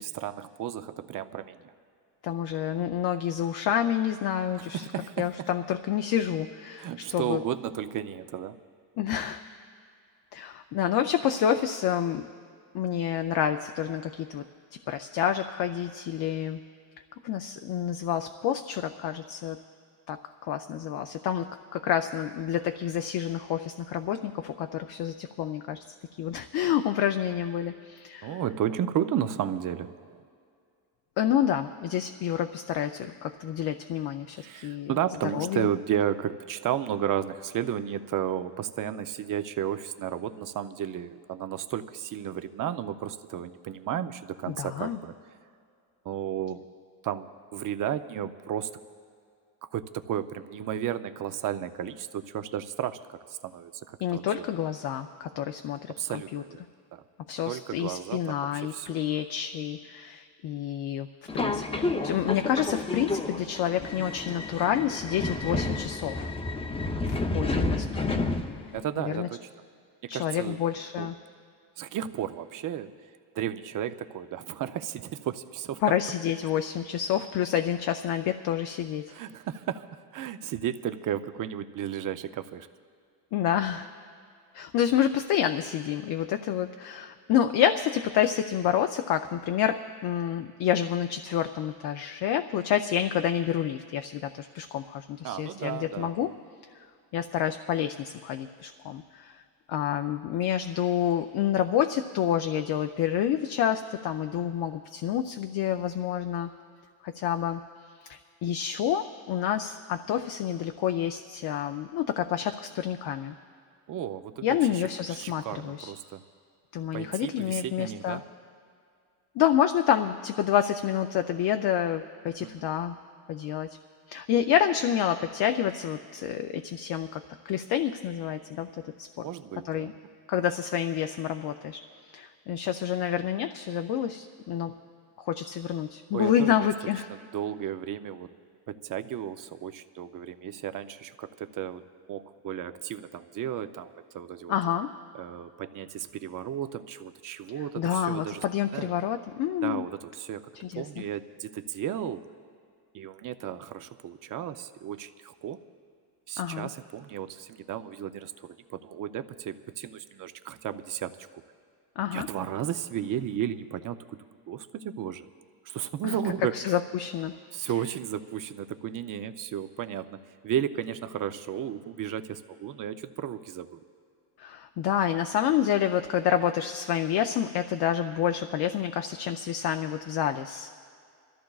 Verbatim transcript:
в странных позах, это прям про меня. Там уже н ноги за ушами, не знаю, или что, как я уж там только не сижу, Что чтобы угодно, только не это, да? Да, ну вообще после офиса, м, мне нравится тоже на какие-то вот типа растяжек ходить или как у нас называлось, постчура, кажется, так класс назывался. Там вот к- как раз на- для таких засиженных офисных работников, у которых все затекло, мне кажется, такие вот упражнения были. Ну, это очень круто на самом деле. Э, Ну да, здесь в Европе стараются как-то уделять внимание Ну все-таки да, потому что здоровью. вот я как-то читал много разных исследований, это постоянно сидячая офисная работа, на самом деле, она настолько сильно вредна, но мы просто этого не понимаем еще до конца Да, как бы. Но там вреда от нее просто какое-то такое прям неимоверное колоссальное количество, вот чего аж даже страшно как-то становится, как и это не вообще только глаза, которые смотрят в абсолютно, компьютер, да. а Не все, только и глаза, там спина, вообще и все. плечи, и в принципе. Ть- Мне кажется, в принципе, для человека не очень натурально сидеть вот восемь часов в позе на стуле. Это да, это Наверное, точно. Мне человек кажется, больше ну, с каких пор вообще древний человек такой, да, пора сидеть восемь часов на пора работе. сидеть восемь часов, плюс один час на обед тоже сидеть. Сидеть только в какой-нибудь близлежащей кафешке. Да. Ну, то есть мы же постоянно сидим. И вот это вот. Ну, я, кстати, пытаюсь с этим бороться как. Например, м, я живу на четвертом этаже. Получается, я никогда не беру лифт. Я всегда тоже пешком хожу. Ну, то есть, А, ну если я да, где-то да. могу, я стараюсь по лестницам ходить пешком. А, между на работе тоже я делаю перерывы часто, там иду, могу потянуться, где возможно, хотя бы. Еще у нас от офиса недалеко есть, а, ну, такая площадка с турниками. О, вот это Я на вообще нее все шик- шикарно засматриваюсь. просто. Думаю, не Пойти ходить ли мне повисеть на них, да? вместо. Да, можно там типа двадцать минут от обеда пойти Мгм. туда, поделать. Я, я раньше умела подтягиваться вот э, этим всем, как-то калистеникс называется, да, вот этот спорт, Может быть, да. который, когда со своим весом работаешь. Сейчас уже, наверное, нет, все забылось, но хочется вернуть Ой, я былые тоже навыки. достаточно долгое время вот подтягивался, очень долгое время. Если я раньше еще как-то это вот мог более активно там делать, там это вот эти вот Ага, э, поднятия с переворотом, чего-то, чего-то, это все да, я вот в даже подъем вспоминаю. переворот. Да, вот это вот все я как-то помню, Чудесно. я где-то делал, и у меня это хорошо получалось, и очень легко. Ага. Сейчас я помню, я вот совсем недавно увидел один раз турник, подумал, ой, дай поте- потянусь немножечко, хотя бы десяточку. Я Ага. два раза себе еле-еле не поднял, такой думаю, господи боже, что со мной Как, как такое? все запущено. Все очень запущено. Я такой, не-не, все понятно. Велик, конечно, хорошо, у- убежать я смогу, но я что-то про руки забыл. Да, и на самом деле, вот когда работаешь со своим весом, это даже больше полезно, мне кажется, чем с весами вот в зале с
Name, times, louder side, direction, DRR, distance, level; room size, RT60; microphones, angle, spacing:
voice 1, 0.0-1.7 4.7-5.5 6.8-8.6 28.2-30.2 34.4-45.1 46.0-46.6 47.0-48.7 49.6-54.5 56.0-56.6 56.9-57.0 57.5-58.9 68.7-69.5 70.0-70.6 71.0-71.1 71.8-72.9 73.3-75.8 79.1-82.7 95.2-96.3 113.9-114.8 115.1-116.2 116.9-118.2 122.4-122.6 129.2-129.9 136.1-136.7 137.1-138.3 138.7-141.8 142.1-144.5 145.1-148.4 148.7-148.9 149.6-152.2 152.9-155.6 156.3-161.4 162.1-165.3 165.6-166.7 167.5-173.8, right 10 dB, 50° right, 11 dB, 0.6 m, -33 dB
voice 2, 2.2-4.8 5.2-7.4 9.0-9.4 10.3-12.2 12.7-14.4 14.9-16.6 17.2-19.6 20.1-25.8 26.2-28.4 31.2-34.9 35.3-35.7 44.5-45.0 54.0-55.8 56.3-56.4 57.3-61.1 61.3-66.3 67.3-68.2 69.0-69.3 70.1-71.1 75.8-79.1 83.3-83.9 84.5-96.3 96.8-96.9 97.1-99.4 99.7-106.5 107.0-107.6 108.0-113.3 114.4-115.9 116.7-118.2 119.4-123.0 123.3-123.8 124.1-128.7 129.0-129.3 129.7-129.9 130.3-131.8 132.1-134.7 135.2-137.1 144.5-144.9 147.8-149.8 150.5-151.0 156.4-156.7 162.0-162.3 166.0-166.1 166.5-167.7 174.4-180.7, left 10 dB, 60° left, 6 dB, 0.6 m, -28 dB
Subway metro underground, 61.3-68.8, left 2 dB, 15° left, 0.5 m, -30 dB
26.5 x 14.0 x 2.4 m, 2.3 s
cardioid pair, 125°, 43 cm